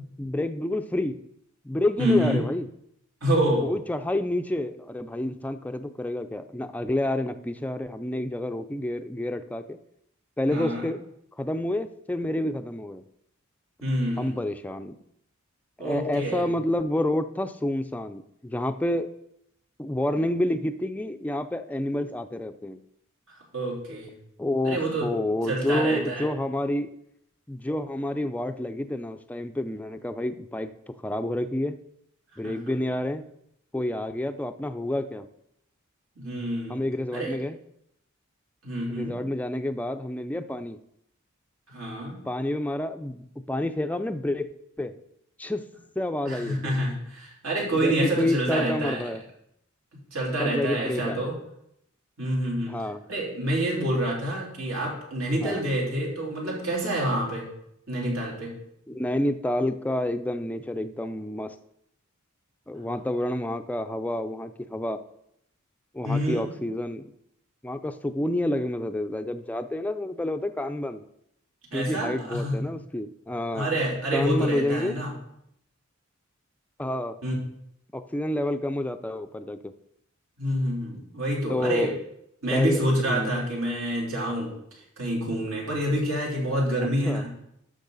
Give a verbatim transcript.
Break बिल्कुल free. Break ही नहीं आ रहे भाई। हम्म। ओ। कोई चढ़ाई नीचे। अरे भाई इंसान करे तो करेगा क्या, ना अगले आ रहे ना पीछे आ रहे। हमने एक जगह रोकी, गियर गियर अटका के। पहले तो उसके हाँ। खत्म हुए, फिर मेरे भी खत्म हो गए। हम हम्म। परेशान। ऐ- ओके। ऐसा मतलब वो रोड था सुनसान, जहाँ पे वार्निंग भी लिखी थी कि यहाँ पे एनिमल्स आते रहते हैं। ओके। अरे वो तो ओफो। जो चलता रहता है। जो हमारी जो हमारी वाट लगी थी ना उस टाइम पे, मैंने कहा भाई बाइक तो खराब हो रखी है, ब्रेक भी नहीं आ रहे हैं, कोई आ गया तो अपना होगा क्या। हम एक हम्म। रिजॉर्ट अरे। में गए। हम्म हम्म। रिजॉर्ट में जाने के बाद हमने लिया पानी। हाँ। पानी में मारा, पानी फेंका हमने ब्रेक पे, छिस से आवाज आई एकदम। अरे कोई नहीं, जैसे ऐसा तो कोई चलता चाचा रहता मर रहा है। है। चलता तब रहता जाके है ऐसा ब्रेक तो। आया। हम्म हम्म हम्म। हाँ अरे मैं ये बोल रहा था कि आप नैनीताल हाँ। गए थे तो मतलब कैसा है वहां पे, नैनीताल पे। नैनीताल का एकदम नेचर एकदम मस्त। वातावरण, वहाँ का हवा, वहाँ की हवा, वहाँ की हम्म। ऑक्सीजन, वहाँ का सुकून ही अलग मजा देता है। जब जाते हैं ना सबसे पहले होता है कान बंद, क्योंकि ऐसा। हाइट बहुत है ना उसकी। हाँ। अरे अरे वो कान तो बंद हो रहता है जाएंगे। ना। हाँ। हम्म ऑक्सीजन लेवल कम हो जाता है ऊपर जाके। हम्म हम्म, हम्म, वही तो। तो अरे मैं भी पहले सोच रहा था हम्म, कि मैं जाऊं कहीं घूमने, पर अभी क्या है कि बहुत गर्मी है अच्छा। ना।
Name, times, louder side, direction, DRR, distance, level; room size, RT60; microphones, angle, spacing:
voice 1, 0.2-1.2 1.6-2.7 3.6-9.8 10.4-11.0 11.4-13.0 14.2-15.0 15.8-19.1 19.8-22.8 24.4-26.9 27.5-31.8 32.4-33.3 33.7-35.3 36.7-37.6 38.9-40.8 42.3-44.5 44.8-44.9 45.4-45.6 46.0-46.8 47.8-49.2 50.4-51.3 52.7-53.0 55.4-55.6 58.9-61.6 62.7-65.0 65.9-67.1 67.6-71.0 71.7-73.7 74.1-74.9 76.8-77.2 77.9-79.7 81.5-81.9 82.5-83.3 86.8-87.2, left 1 dB, 5° left, 8 dB, 0.4 m, -29 dB
voice 2, 2.0-2.4 3.2-3.7 10.5-10.9 13.8-14.4 15.8-16.5 23.3-24.1 24.6-25.1 25.5-26.3 32.4-32.6 36.2-36.9 37.1-37.4 38.6-39.2 41.7-42.2 46.2-49.1 50.1-51.4 52.2-52.7 53.1-57.5 57.9-58.5 66.0-66.5 71.7-72.6 73.5-75.1 77.2-77.3 80.4-81.9 82.4-84.5 85.0-87.3, right 1 dB, 75° right, -3 dB, 3.2 m, -27 dB
11.5 x 6.5 x 3.9 m, 0.76 s
head